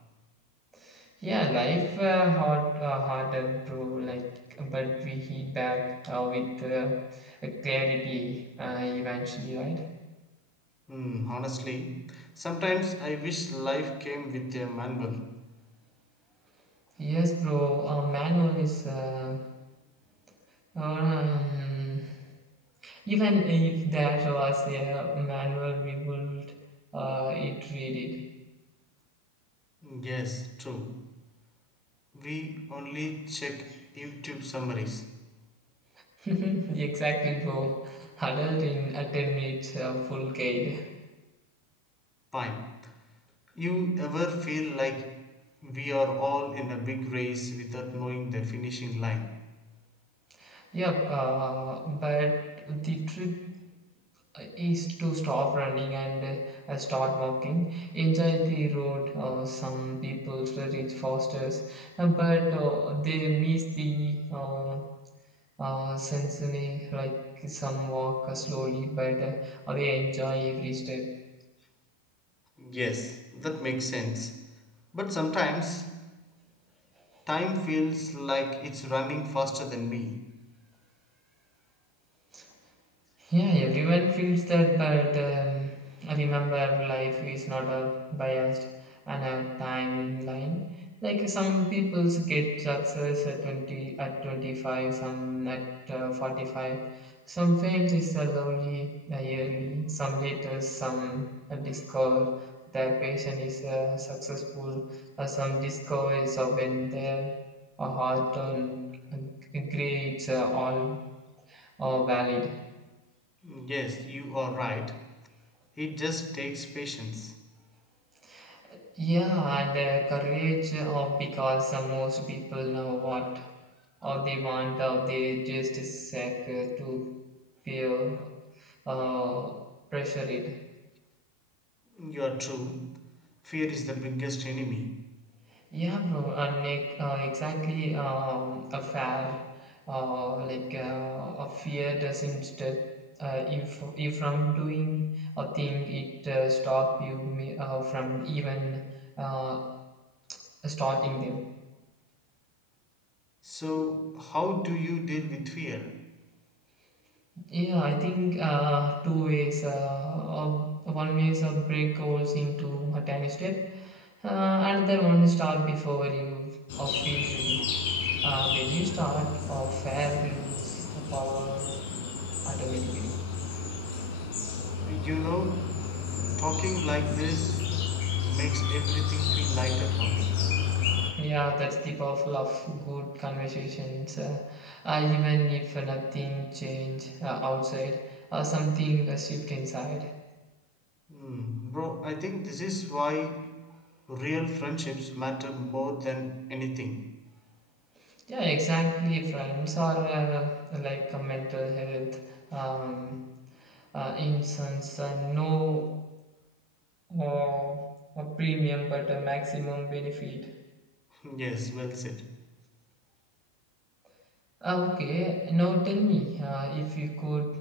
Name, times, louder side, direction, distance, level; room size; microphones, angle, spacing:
voice 1, 0.8-9.8 17.0-19.4 20.7-22.2 22.8-26.5 26.9-28.2 36.2-40.9 50.4-52.4 52.7-53.4 54.3-64.8 65.6-67.1 67.4-71.0 82.3-82.5 83.2-101.2 101.5-102.5 102.7-107.3 107.8-108.8 109.1-109.3 109.5-111.0 111.5-112.5 118.2-123.5 124.0-127.1 127.6-128.3 128.6-129.5 129.9-130.6 135.5-142.8 143.2-148.8 149.2-149.6 150.3-150.4 150.6-151.4 157.5-166.5 166.8-167.6 168.0-171.7 172.4-173.1 181.1-190.1 198.3-203.2 203.6-205.9 207.1-207.8 208.2-210.5 214.6-217.6, equal, 15° right, 6.2 m, -29 dB
voice 2, 10.9-15.5 29.8-31.1 32.1-35.1 42.3-42.9 43.5-45.2 45.6-49.4 72.6-74.4 74.9-76.0 77.3-80.3 113.4-115.0 115.8-117.4 131.9-133.0 133.4-135.1 153.4-156.0 174.8-175.9 176.4-177.8 178.2-180.4 191.1-193.6 194.1-197.1 202.5-202.6 211.1-212.3, left 1 dB, 10° left, 4.4 m, -33 dB
sound 1, 166.7-181.1, left 7 dB, 50° left, 6.0 m, -30 dB
28.5 x 20.5 x 7.5 m
figure-of-eight pair, 90°, 0 cm